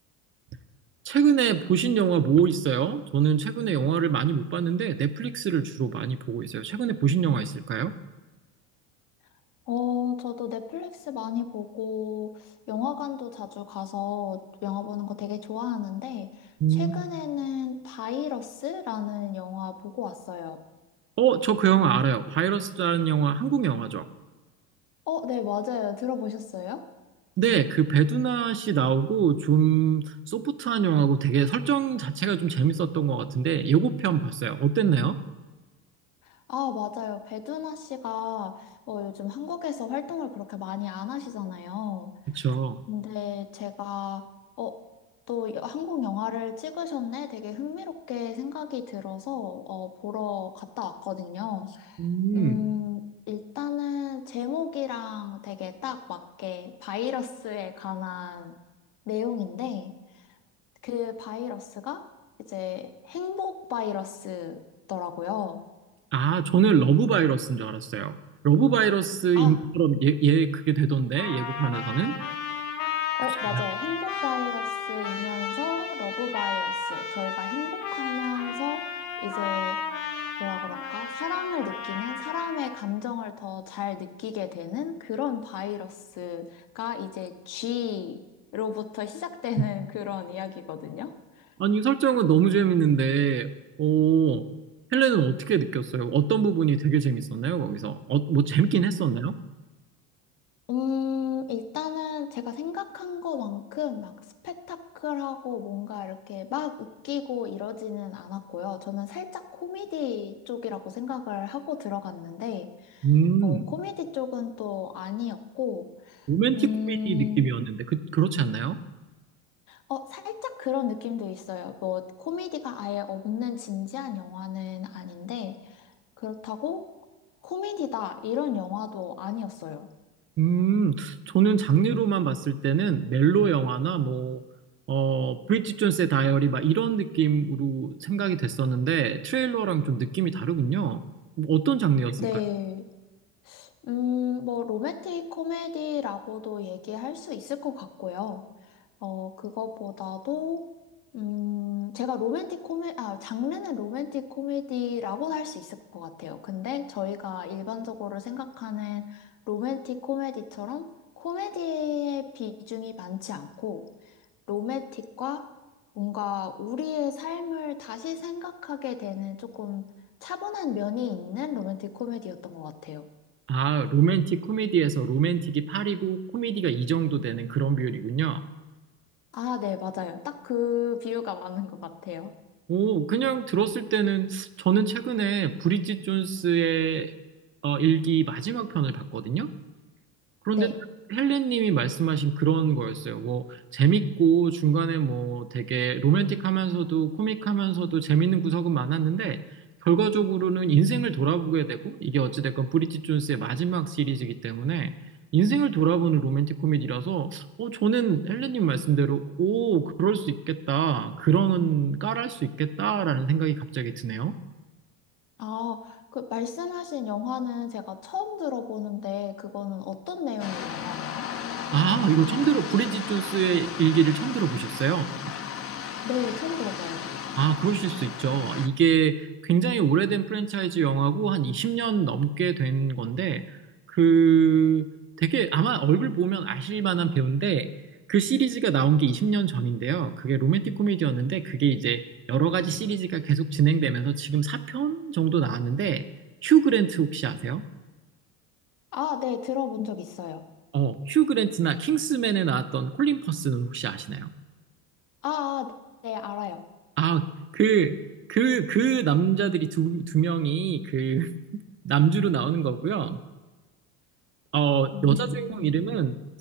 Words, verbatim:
최근에 보신 영화 뭐 있어요? 저는 최근에 영화를 많이 못 봤는데 넷플릭스를 주로 많이 보고 있어요. 최근에 보신 영화 있을까요? 어, 저도 넷플릭스 많이 보고 영화관도 자주 가서 영화 보는 거 되게 좋아하는데 음, 최근에는 바이러스라는 영화 보고 왔어요. 어, 저 그 영화 알아요. 바이러스라는 영화 한국 영화죠. 어, 네, 맞아요. 들어보셨어요? 네, 그 배두나 씨 나오고 좀 소프트한 영화고 되게 설정 자체가 좀 재밌었던 것 같은데 예고편 봤어요. 어땠나요? 아, 맞아요. 배두나 씨가 어, 요즘 한국에서 활동을 그렇게 많이 안 하시잖아요. 그쵸. 근데 제가 어, 또 한국 영화를 찍으셨네? 되게 흥미롭게 생각이 들어서 어, 보러 갔다 왔거든요. 음, 음, 일단은 제목이랑 되게 딱 맞게 바이러스에 관한 내용인데, 그 바이러스가 이제 행복 바이러스더라고요. 아, 저는 러브 바이러스인 줄 알았어요. 러브 바이러스인 아, 것처럼 예, 예, 그게 되던데 예고편에서는. 어, 맞아요. 행복 바이러스이면서 러브 바이러스. 저희가 행복하면서 이제 뭐라 그럴까? 사랑을 느끼는 사람의 감정을 더 잘 느끼게 되는 그런 바이러스가 이제 G로부터 시작되는 그런 이야기거든요. 아니, 설정은 너무 재밌는데, 오, 헬렌은 어떻게 느꼈어요? 어떤 부분이 되게 재밌었나요, 거기서? 어, 뭐 재밌긴 했었나요? 음, 일단은 제가 생각한 것만큼 막 스펙타클하고 뭔가 이렇게 막 웃기고 이러지는 않았고요. 저는 살짝 코미디 쪽이라고 생각을 하고 들어갔는데, 어, 음, 코미디 쪽은 또 아니었고, 로맨틱 코미디 음, 느낌이었는데, 그, 그렇지 않나요? 어, 살짝 그런 느낌도 있어요. 뭐, 코미디가 아예 없는 진지한 영화는 아닌데, 그렇다고 코미디다, 이런 영화도 아니었어요. 음, 저는 장르로만 봤을 때는 멜로 영화나 뭐, 어, 브리짓 존스의 다이어리 막 이런 느낌으로 생각이 됐었는데, 트레일러랑 좀 느낌이 다르군요. 뭐 어떤 장르였을까요? 네. 음, 뭐, 로맨틱 코미디라고도 얘기할 수 있을 것 같고요. 어, 그것보다도, 음, 제가 로맨틱 코미, 아, 장르는 로맨틱 코미디라고 할 수 있을 것 같아요. 근데 저희가 일반적으로 생각하는 로맨틱 코미디처럼 코미디의 비중이 많지 않고, 로맨틱과 뭔가 우리의 삶을 다시 생각하게 되는 조금 차분한 면이 있는 로맨틱 코미디였던 것 같아요. 아, 로맨틱 코미디에서 로맨틱이 팔이고 코미디가 이 정도 되는 그런 비율이군요. 아, 네, 맞아요. 딱 그 비유가 맞는 것 같아요. 오, 그냥 들었을 때는 저는 최근에 브리짓 존스의 어, 일기 마지막 편을 봤거든요. 그런데 네. 헬렌님이 말씀하신 그런 거였어요. 뭐 재밌고 중간에 뭐 되게 로맨틱하면서도 코믹하면서도 재밌는 구석은 많았는데 결과적으로는 인생을 돌아보게 되고 이게 어찌됐건 브리짓 존스의 마지막 시리즈이기 때문에 인생을 돌아보는 로맨틱 코미디라서 어, 저는 헬렌님 말씀대로 오, 그럴 수 있겠다. 그런 깔할 수 있겠다라는 생각이 갑자기 드네요. 아, 그 말씀하신 영화는 제가 처음 들어보는데 그거는 어떤 내용의 영화예요? 아, 이거 처음 들어 브리짓 존스의 일기를 처음 들어보셨어요? 네, 처음 들어봐요. 아, 그러실 수 있죠. 이게 굉장히 오래된 프랜차이즈 영화고 한 이십 년 넘게 된 건데, 그 되게 아마 얼굴 보면 아실 만한 배우인데, 그 시리즈가 나온 게 이십 년 전인데요. 그게 로맨틱 코미디였는데, 그게 이제 여러 가지 시리즈가 계속 진행되면서 지금 사 편 정도 나왔는데, 휴 그랜트 혹시 아세요? 아, 네, 들어본 적 있어요. 어, 휴 그랜트나 킹스맨에 나왔던 콜린 퍼스는 혹시 아시나요? 아, 아, 네, 알아요. 아, 그, 그, 그 남자들이 두, 두 명이 그 남주로 나오는 거고요. 어, 여자 주인공 음, 이름은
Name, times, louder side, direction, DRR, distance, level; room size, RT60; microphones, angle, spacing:
voice 1, 1.1-7.9 16.6-16.9 21.2-24.0 27.4-35.2 42.4-42.8 52.0-52.6 66.1-68.2 68.4-72.1 73.5-73.6 91.6-93.5 93.8-94.4 94.9-99.3 113.0-113.6 116.3-116.6 116.9-118.8 130.4-134.4 134.9-141.0 141.4-142.1 173.5-178.4 182.7-187.1 187.6-189.5 190.4-190.7 191.1-193.4 193.7-199.4 199.8-204.9 205.3-214.3 221.7-225.1 227.4-233.4 233.9-234.9 235.2-237.7 238.1-242.0 242.3-246.0 246.4-247.6 250.7-254.3 257.0-257.2 257.5-258.0 258.3-261.3 261.8-263.2 264.5-266.1, right 8 dB, 30° right, 12 dB, 0.6 m, -24 dB
voice 2, 9.7-20.6 25.1-26.9 36.3-42.1 42.9-44.2 44.6-44.8 45.3-52.1 52.3-53.0 53.3-58.5 59.1-59.9 60.8-62.0 62.5-64.6 64.9-65.6 69.4-69.6 73.2-78.9 79.2-79.8 80.4-88.2 88.5-91.5 100.7-104.1 104.4-113.1 113.4-116.3 116.6-117.5 119.7-125.9 126.2-126.9 127.4-129.9 142.2-142.8 143.4-148.4 149.0-150.7 151.1-160.9 161.2-164.1 164.5-165.4 165.9-169.9 170.2-173.1 179.3-182.3 190.5-190.8 215.4-221.3 226.0-227.1 248.9-250.4 255.2-255.7 256.0-256.6 264.9-265.8, left 10 dB, 50° left, 9 dB, 1.0 m, -32 dB
Trumpet, 71.2-82.8, left 6 dB, 65° left, 3.6 m, -33 dB
sound 1, 220.4-228.7, left 9 dB, 35° left, 0.6 m, -35 dB
14.5 x 9.0 x 2.8 m, 1.2 s
supercardioid pair, 90°, 40 cm